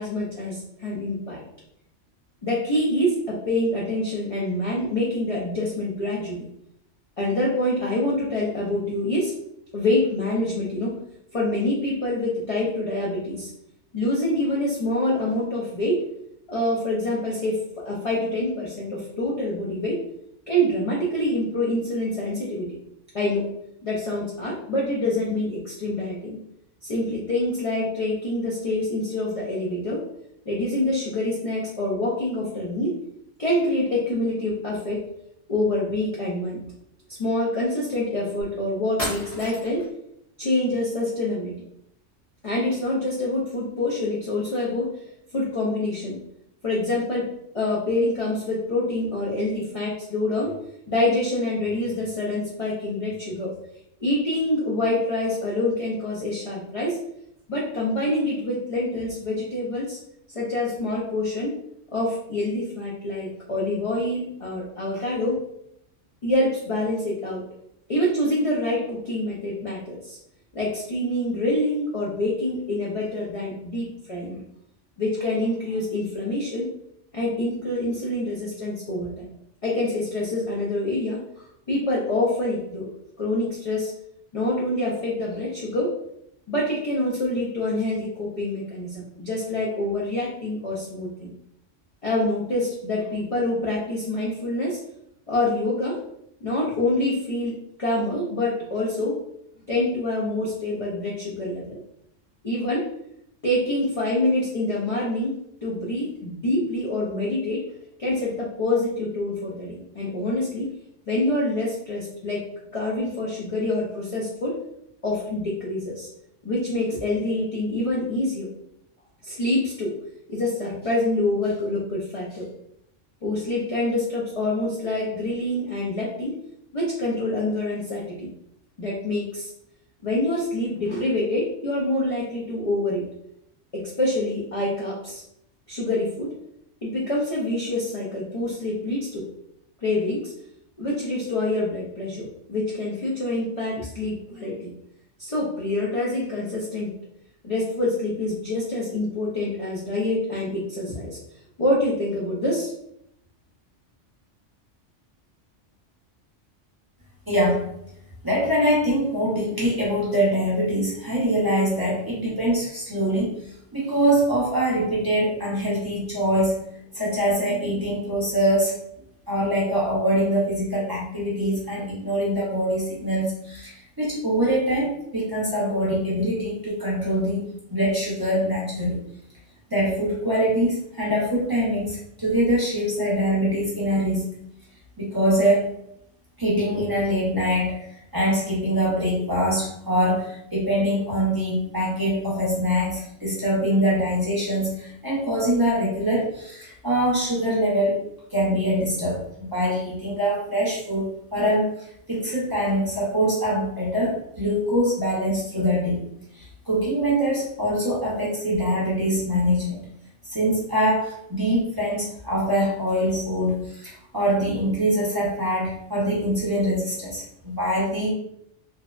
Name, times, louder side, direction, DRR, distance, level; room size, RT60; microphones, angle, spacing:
voice 1, 0.0-1.4 2.4-6.5 7.2-9.3 9.7-11.0 11.3-13.5 13.9-16.0 16.5-20.0 20.5-22.8 23.1-23.5 23.8-26.4 26.8-30.0 30.5-32.9 33.4-35.0 35.5-36.6 37.2-39.9 40.4-41.6 42.4-44.9 45.3-46.2 46.6-50.5 50.9-53.5 54.0-57.0 57.5-60.0 60.3-61.5 61.9-65.4 66.2-67.4 67.9-70.2 70.5-74.4 75.0-76.7 77.1-79.3 79.6-82.9 83.2-83.9 84.3-85.9 86.5-91.3 92.0-94.8 95.3-96.0 96.4-99.2 99.7-101.8 102.4-102.9 103.4-105.3 105.6-107.7 108.0-110.7 111.1-112.4 112.7-114.6 115.0-116.1 116.4-118.5 119.2-119.9 120.3-122.5 123.2-126.4 126.7-128.3 128.8-129.5 130.0-133.0 133.7-135.2 135.7-136.3 136.8-139.2 139.8-140.3 140.8-144.7 145.2-146.9 147.4-151.2 151.6-152.7, left 1 dB, 65° left, -5 dB, 0.3 m, -26 dB
sound 1, 38.4-38.5 39.0-39.9, equal, 15° left, 0.7 m, -32 dB
voice 2, 157.3-157.7 158.2-163.4 163.7-166.6 166.9-168.8 169.3-177.4 177.7-179.0 179.7-184.3 185.0-185.7 186.4-187.9 188.1-198.0 198.3-206.0 206.3-209.8 210.3-218.1, equal, 25° right, -7 dB, 0.5 m, -23 dB
2.6 x 2.0 x 2.3 m, 0.75 s
omnidirectional pair, 1.2 m